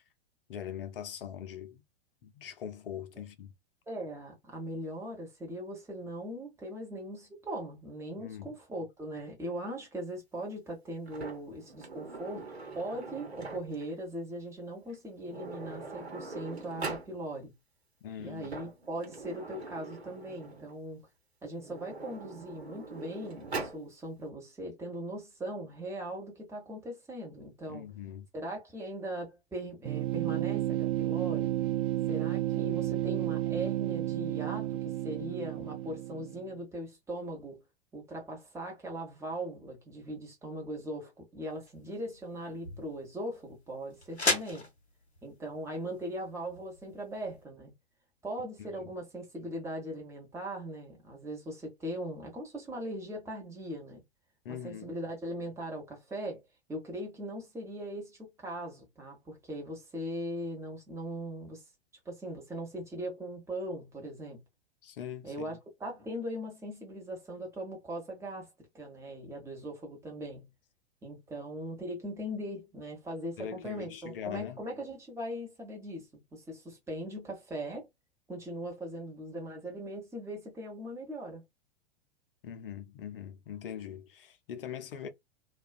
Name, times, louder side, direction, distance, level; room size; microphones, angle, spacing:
voice 1, 0.5-1.8 2.2-3.5 8.1-8.6 18.0-18.5 27.7-28.3 48.6-48.9 54.4-54.9 64.8-65.5 73.4-74.6 82.4-85.1, left 9 dB, 60° left, 0.6 m, -42 dB
voice 2, 3.9-17.5 18.2-21.0 21.4-27.9 28.3-31.5 32.1-37.6 37.9-44.7 45.2-47.7 48.2-54.0 54.5-56.4 56.7-61.6 62.0-64.4 65.2-68.5 68.7-70.5 71.0-77.9 78.3-81.4, right 1 dB, 10° right, 1.0 m, -40 dB
Sliding door, 11.1-13.9 14.9-15.0 15.2-17.1 18.2-20.8 21.5-23.8, right 3 dB, 80° right, 1.0 m, -42 dB
sound 1, 29.8-36.5, right 14 dB, 50° right, 0.5 m, -32 dB
sound 2, 41.5-47.4, left 2 dB, 85° left, 0.9 m, -38 dB
2.3 x 2.3 x 2.3 m
figure-of-eight pair, 95°, 31 cm